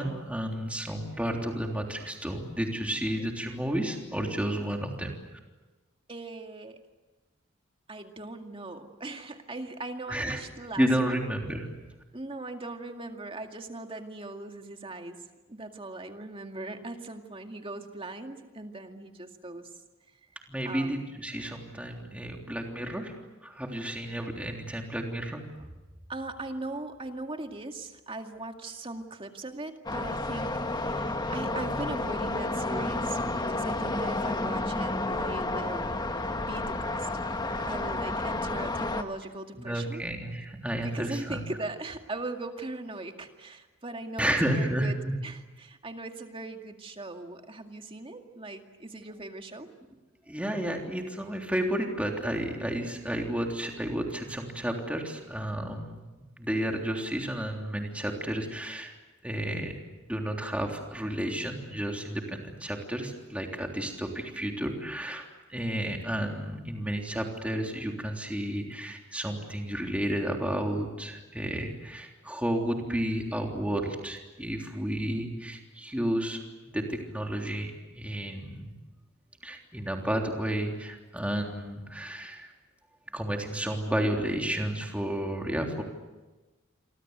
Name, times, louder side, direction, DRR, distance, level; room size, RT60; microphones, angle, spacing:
voice 1, 0.0-5.1 10.1-10.4 10.8-11.7 20.5-23.2 23.4-25.4 39.6-41.4 44.2-45.2 50.3-56.0 56.4-58.9 59.2-59.7 60.1-78.8 79.4-82.5 83.1-85.8, right 1 dB, 5° right, 1 dB, 3.4 m, -31 dB
voice 2, 6.1-6.8 7.9-11.3 12.1-19.8 20.6-21.0 26.1-36.0 36.4-37.1 37.4-40.1 40.8-44.9 45.2-49.7 65.6-65.8, right 2 dB, 25° right, 4 dB, 2.2 m, -40 dB
sound 1, 29.9-39.0, left 2 dB, 20° left, 1.6 m, -31 dB
28.0 x 25.0 x 8.1 m, 1.2 s
head